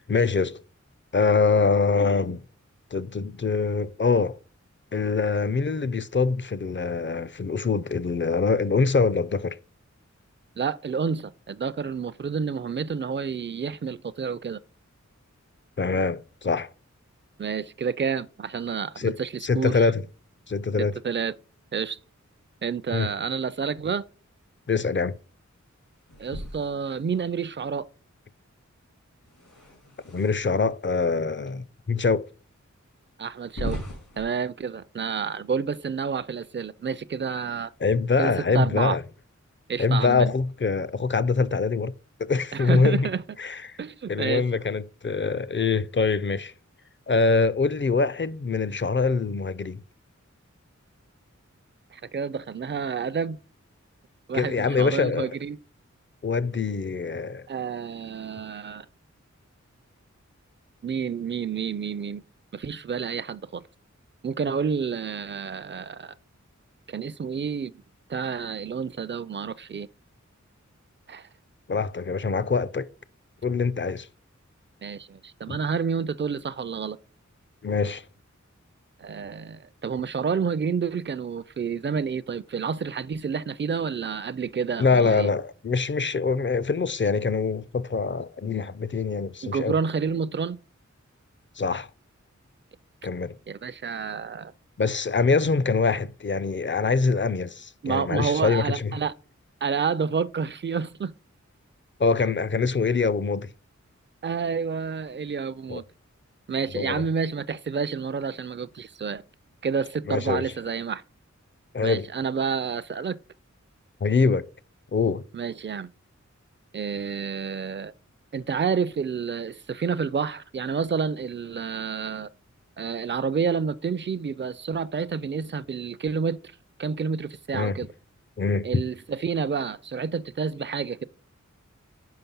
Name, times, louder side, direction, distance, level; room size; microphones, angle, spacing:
voice 1, 0.1-0.6 1.1-2.4 2.9-4.4 4.9-9.6 15.8-16.7 19.0-20.0 20.5-21.0 22.9-23.1 24.7-25.2 30.1-32.3 37.8-39.0 39.8-41.9 42.2-43.1 43.4-43.8 44.1-46.5 47.1-49.8 54.3-55.3 56.2-57.5 71.7-72.9 73.4-74.1 75.5-75.6 77.6-78.0 84.8-89.8 91.6-91.9 93.0-93.4 94.8-98.9 102.0-103.5 105.7-105.8 106.7-107.1 110.1-110.5 111.7-112.1 114.0-114.5 114.9-115.2 127.5-127.8 128.4-128.8, left 4 dB, 40° left, 0.4 m, -24 dB
voice 2, 10.6-14.6 17.4-19.9 21.0-21.3 21.7-22.0 22.6-24.0 26.2-27.9 33.2-33.8 34.2-37.7 38.2-39.0 39.7-40.3 42.5-43.2 43.8-44.5 51.9-53.4 54.3-55.6 57.5-58.9 60.8-62.2 62.5-63.6 64.2-66.1 66.9-67.7 68.1-69.9 71.1-71.3 74.8-77.0 79.0-85.3 89.4-90.6 93.5-94.5 97.8-99.1 99.6-101.1 104.2-105.8 106.5-109.2 109.6-111.0 111.8-113.2 115.3-115.9 116.7-117.9 118.3-122.3 122.8-126.4 126.8-127.9 128.6-131.1, right 6 dB, 40° right, 0.4 m, -29 dB
sound 1, 26.1-27.5 29.2-30.7 31.5-31.6 32.2-32.3 33.4-34.2, left 1 dB, 75° left, 2.3 m, -38 dB
5.7 x 5.2 x 5.4 m
wide cardioid pair, 45°, 30 cm